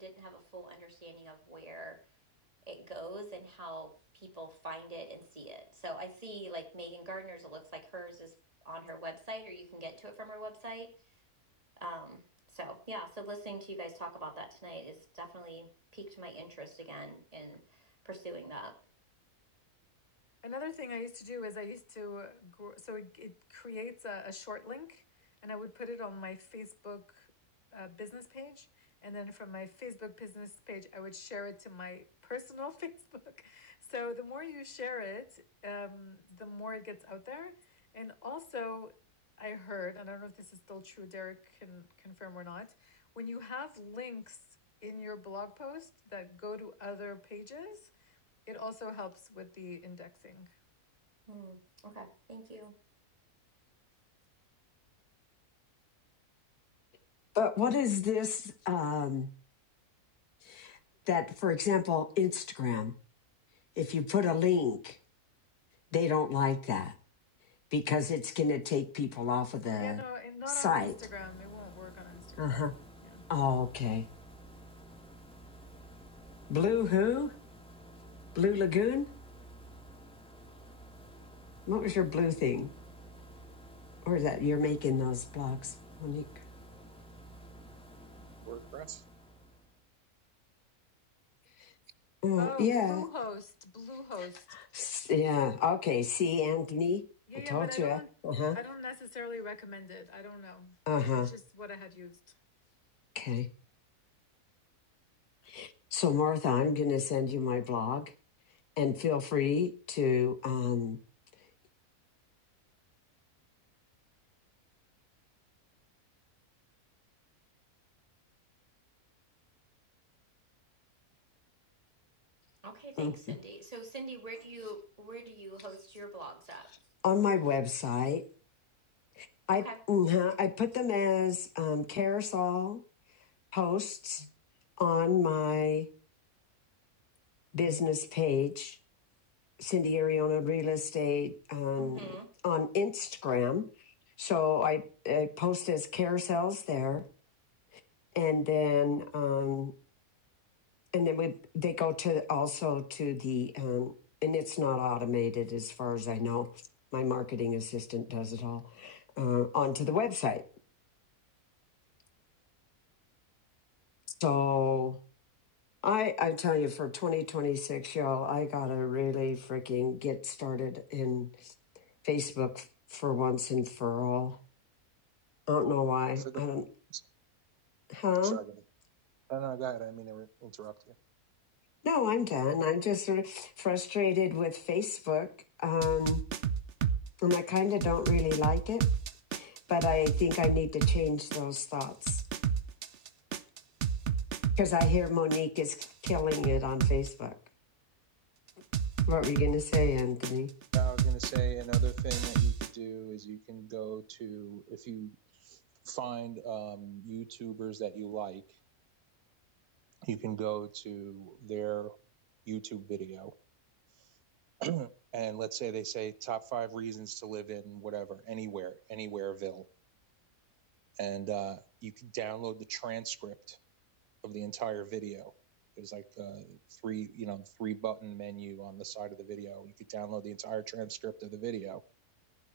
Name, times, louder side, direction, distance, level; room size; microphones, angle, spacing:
voice 1, 0.0-2.0 2.7-8.3 8.6-10.9 11.8-18.7 51.3-52.7 122.6-126.7 129.6-129.8 134.2-134.3 137.6-137.8 141.8-142.3, right 1 dB, 25° right, 2.8 m, -44 dB
voice 2, 20.4-25.0 25.4-27.3 27.7-38.9 39.4-44.4 44.8-47.8 48.1-48.2 48.5-50.5 69.8-72.6 73.0-73.2 92.4-94.4 97.3-98.1 98.5-100.8 101.1-102.2, left 4 dB, 30° left, 1.0 m, -43 dB
voice 3, 57.4-59.3 60.5-60.8 61.1-62.9 63.8-65.0 65.9-66.9 67.7-70.0 70.6-70.9 72.4-72.7 73.3-74.0 76.5-77.3 78.4-79.1 81.7-82.7 84.1-85.7 86.0-86.3 92.2-93.0 94.7-97.0 97.5-98.6 100.9-101.3 103.2-103.5 105.5-108.1 108.8-111.0 123.0-123.4 127.0-128.2 129.2-132.8 133.5-134.3 134.8-135.9 137.5-138.8 139.6-142.0 142.4-143.6 144.2-147.0 148.2-149.7 150.9-153.9 154.2-156.5 156.9-160.4 164.2-165.0 165.8-171.5 172.0-172.7 172.9-174.4 175.5-176.6 177.9-178.4 181.8-185.3 185.6-186.2 187.2-188.8 189.3-192.2 194.6-197.3 199.1-200.5, left 7 dB, 80° left, 1.8 m, -30 dB
sound 1, 70.4-89.8, right 1 dB, 5° left, 2.0 m, -52 dB
voice 4, 88.4-89.0 176.2-176.4 176.9-177.0 178.2-178.6 179.3-180.9 200.7-205.2 205.4-205.6 205.8-208.4 210.0-212.0 212.5-213.3 214.6-219.7 221.0-223.6 224.2-225.3 225.8-231.8, right 10 dB, 80° right, 1.3 m, -38 dB
sound 2, 185.8-187.0 187.3-191.0 191.3-195.0 195.3-197.1 198.7-200.3 200.7-202.7, right 8 dB, 55° right, 1.1 m, -29 dB
15.5 x 11.0 x 4.6 m
omnidirectional pair, 1.6 m